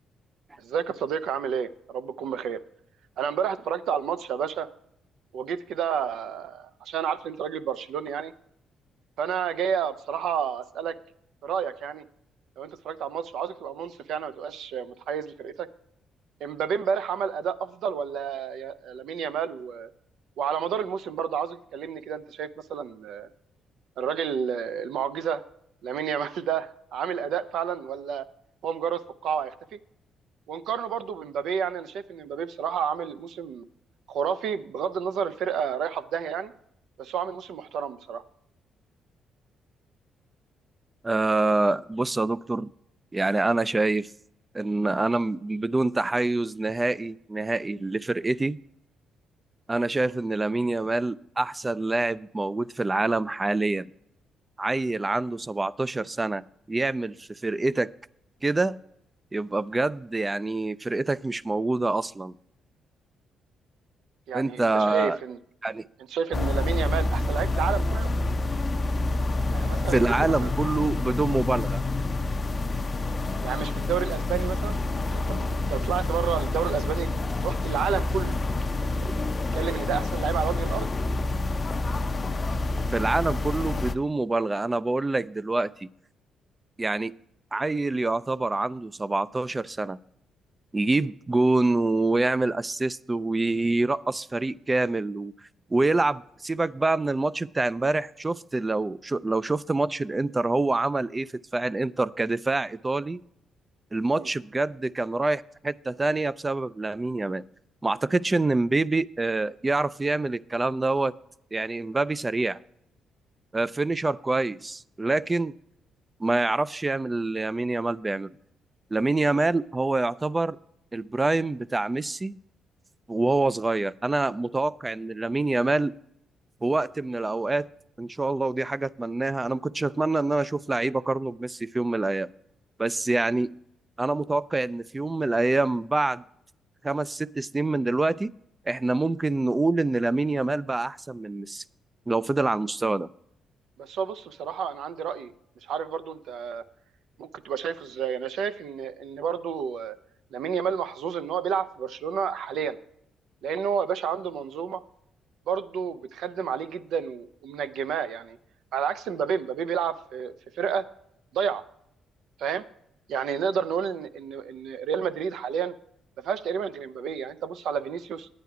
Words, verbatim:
ازيك يا صديقي؟ عامل ايه؟ يا رب تكون بخير. انا امبارح اتفرجت على الماتش يا باشا، وجيت كده آه، عشان عارف انت راجل برشلوني يعني. فانا جاي بصراحه اسالك في رايك يعني. لو انت اتفرجت على الماتش وعاوزك تبقى منصف يعني، ما تبقاش متحيز لفرقتك. امبابي امبارح عمل اداء افضل ولا يا- لامين يامال و... وعلى مدار الموسم برضه عاوزك تكلمني كده. انت شايف مثلا الراجل المعجزه لامين يامال ده عامل اداء فعلا، ولا هو مجرد فقاعه هيختفي؟ ونقارنه برضو بمبابي. يعني انا شايف ان مبابي بصراحه عامل موسم خرافي، بغض النظر الفرقه رايحه في داهيه يعني، بس هو عامل موسم محترم بصراحه. آه بص يا دكتور، يعني أنا شايف إن أنا بدون تحيز نهائي نهائي لفرقتي. أنا شايف إن لامين يامال أحسن لاعب موجود في العالم حاليا. عيل عنده سبعتاشر سنة يعمل في فرقتك كده، يبقى بجد يعني فرقتك مش موجودة أصلا. أنت يعني انت شايف ان يعني انت شايف ان لامين يامال احسن لعيب في العالم كله؟ يعني مثلا في في العالم ال... كله بدون مبالغة. يعني مش في الدوري الاسباني مثلا؟ لو طلعت بره الدوري الاسباني رحت العالم كله، تتكلم ان ده احسن لعيب على وجه الارض؟ في العالم كله بدون مبالغة، أنا بقول لك دلوقتي. يعني عيل يعتبر عنده سبعتاشر سنة يجيب جون ويعمل اسيست ويرقص فريق كامل و... ويلعب. سيبك بقى من الماتش بتاع امبارح، شفت لو شو... لو شفت ماتش الانتر هو عمل ايه في دفاع الانتر كدفاع ايطالي. الماتش بجد كان رايح في حتة تانية بسبب لامين يامال. ما اعتقدش ان مبابي آه، يعرف يعمل الكلام دوت. يعني مبابي سريع، آه، فينيشر كويس، لكن ما يعرفش يعمل اللي يمين يامال بيعمله. لامين يامال هو يعتبر البرايم بتاع ميسي وهو صغير. انا متوقع ان لامين يامال في وقت من الاوقات ان شاء الله، ودي حاجه اتمناها. انا ما كنتش اتمنى ان انا اشوف لعيبه اقارنه بميسي في يوم من الايام، بس يعني انا متوقع ان في يوم من الايام بعد خمس ست سنين من دلوقتي احنا ممكن نقول ان لامين يامال بقى احسن من ميسي لو فضل على المستوى ده. بس هو بص، بصراحه انا عندي راي، مش عارف برضو انت ممكن تبقى شايفه ازاي. انا شايف ان ان برضو لامين يامال محظوظ ان هو بيلعب في برشلونه حاليا، لانه هو يا باشا عنده منظومه برضه بتخدم عليه جدا و- ومنجماه يعني. على عكس مبابي، مبابي بيلعب في في فرقه ضايعه، فاهم؟ يعني نقدر نقول ان ان ان ريال مدريد حاليا ما فيهاش تقريبا غير مبابي. يعني انت بص على فينيسيوس،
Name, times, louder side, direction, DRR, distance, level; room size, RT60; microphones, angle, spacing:
voice 1, 0.6-2.6 3.2-4.7 5.3-8.3 9.2-10.9 11.4-12.0 12.6-15.7 16.4-19.9 20.4-23.3 24.0-25.4 25.8-28.2 28.6-29.8 30.5-33.7 34.1-36.5 37.0-38.2 50.0-50.1 64.3-65.4 66.1-68.1 69.5-70.5 73.4-74.8 75.1-77.1 77.4-78.4 78.8-79.1 79.5-80.9 104.2-104.3 143.8-145.3 145.6-146.6 147.2-150.0 150.3-152.8 153.4-154.8 155.5-158.4 158.7-160.8 161.3-161.6 162.4-162.6 163.1-165.7 166.2-168.3, right 7 dB, 75° right, 13 dB, 0.5 m, -30 dB
voice 2, 41.0-42.7 43.1-44.1 44.5-48.6 49.7-53.9 54.6-57.9 58.4-58.8 59.3-62.3 64.3-65.2 65.6-65.9 69.9-71.8 82.9-85.9 86.8-87.1 87.5-90.0 90.7-95.3 95.7-103.2 103.9-107.4 107.8-111.1 111.5-112.6 113.5-115.5 116.2-118.3 118.9-120.6 120.9-122.4 123.1-126.0 126.6-127.7 128.0-132.3 132.8-133.5 134.0-136.2 136.8-138.3 138.7-141.6 142.1-143.1, right 2 dB, 20° right, 19 dB, 0.3 m, -26 dB
sound 1, 66.3-83.9, left 2 dB, 30° left, 0.5 m, -28 dB
9.6 x 9.2 x 4.7 m, 0.76 s
cardioid pair, 90°, 0 cm